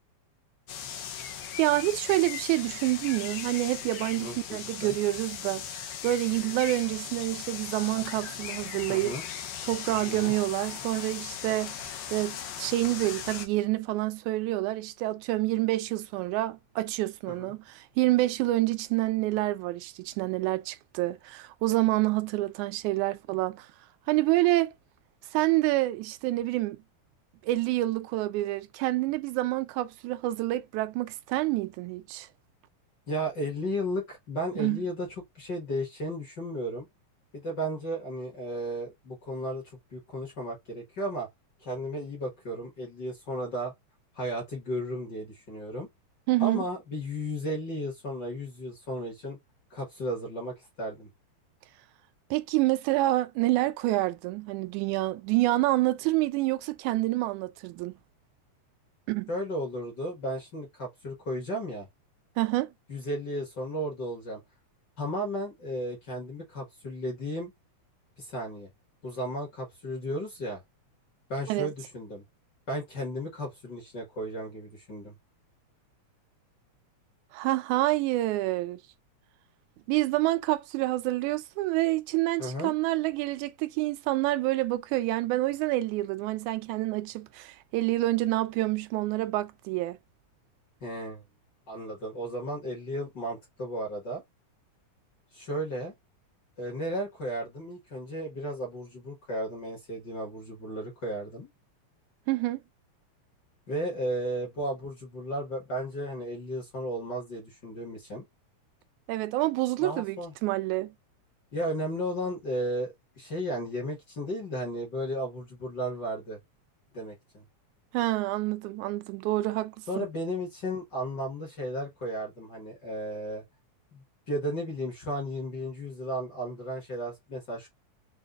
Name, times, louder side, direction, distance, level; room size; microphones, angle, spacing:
sound 1, 0.7-13.5, left 9 dB, 75° left, 1.4 m, -38 dB
voice 1, 1.6-9.1 9.7-11.8 12.1-23.7 24.1-24.7 25.3-26.8 27.4-32.3 34.6-34.8 46.3-46.7 52.3-58.0 59.1-59.3 62.4-62.7 71.5-71.7 77.3-78.8 79.9-90.0 102.3-102.6 109.1-110.9 117.9-120.1, right 17 dB, 85° right, 2.0 m, -27 dB
voice 2, 4.2-4.9 8.9-9.2 10.1-10.3 17.3-17.5 33.1-35.1 35.3-36.9 37.3-41.3 41.6-43.7 44.1-45.9 46.4-49.4 49.7-51.1 59.3-61.9 62.9-64.4 65.0-67.5 68.2-68.7 69.0-70.6 71.3-72.2 72.7-75.1 82.4-82.7 90.8-91.2 91.7-94.2 95.3-95.9 96.6-101.5 103.7-108.2 109.8-110.3 111.5-116.4 116.9-117.4 119.9-123.4 123.9-127.7, equal, 50° left, 1.4 m, -34 dB
6.3 x 2.3 x 2.3 m
omnidirectional pair, 3.4 m